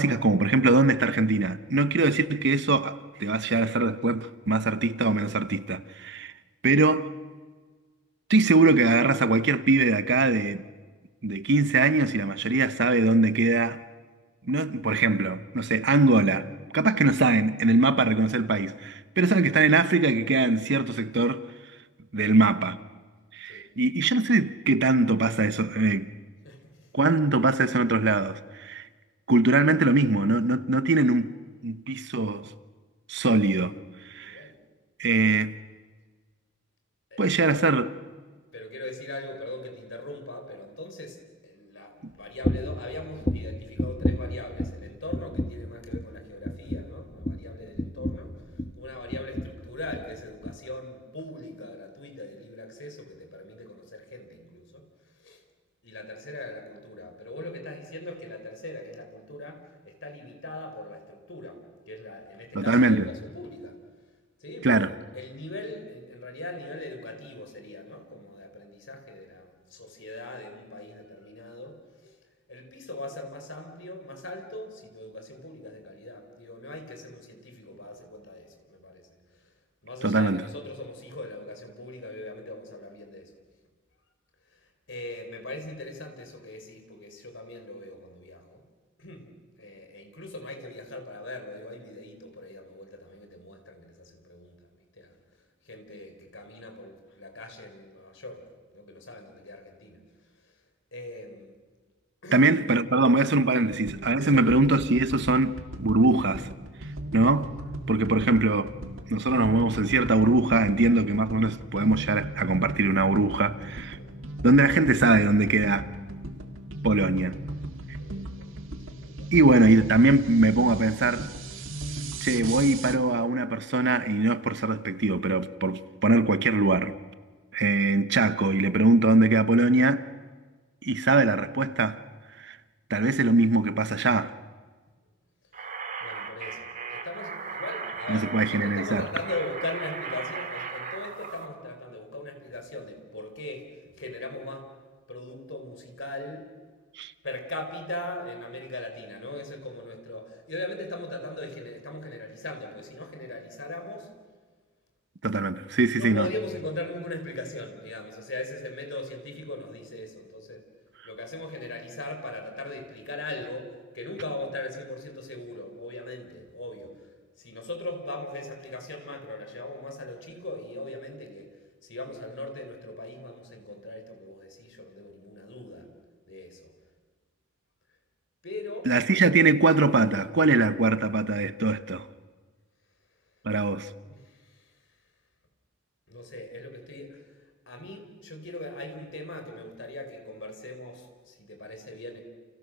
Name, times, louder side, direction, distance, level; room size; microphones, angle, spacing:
voice 1, 0.0-6.3 6.6-7.1 8.3-10.6 11.2-13.8 14.5-16.5 16.7-21.4 22.1-22.8 23.3-26.1 26.9-28.9 29.3-31.3 31.6-32.5 33.1-33.8 34.1-34.4 35.0-35.5 37.2-37.9 62.5-63.1 64.6-64.9 80.0-80.4 102.3-106.5 107.1-107.5 107.9-108.7 109.1-114.0 114.4-115.9 116.8-117.4 119.3-121.3 122.2-126.9 127.5-130.1 130.8-132.0 132.4-132.6 132.9-134.3 138.1-139.0 147.0-147.1 155.2-156.3 178.8-182.0 183.4-183.9, right 3 dB, 60° right, 0.9 m, -22 dB
voice 2, 26.4-26.9 34.2-34.6 37.1-37.6 38.5-41.2 41.4-48.4 48.8-54.9 55.2-55.4 55.8-61.6 61.9-63.8 64.4-64.8 65.1-72.2 72.5-79.1 79.8-83.4 84.5-84.6 84.9-88.6 89.0-89.3 89.6-94.6 95.0-95.2 95.6-98.4 98.7-100.0 100.9-101.5 102.2-102.5 103.6-103.7 104.2-104.5 114.0-114.1 118.0-118.6 118.9-119.3 136.0-144.7 145.1-146.5 147.2-154.1 155.9-160.7 161.0-167.1 167.4-171.5 171.8-175.9 176.3-176.7 178.4-178.9 184.0-184.7 186.1-187.3 187.7-192.2, left 2 dB, 65° left, 4.7 m, -39 dB
sound 1, 42.4-42.8 43.2-44.8 45.1-45.7 45.9-46.2 46.4-48.8 49.1-49.6 49.9-50.1 50.4-50.6, equal, 25° left, 1.2 m, -31 dB
sound 2, 103.7-123.0, right 1 dB, 85° right, 2.0 m, -37 dB
sound 3, 135.5-141.5, right 5 dB, 40° right, 2.4 m, -37 dB
30.0 x 29.5 x 6.7 m
head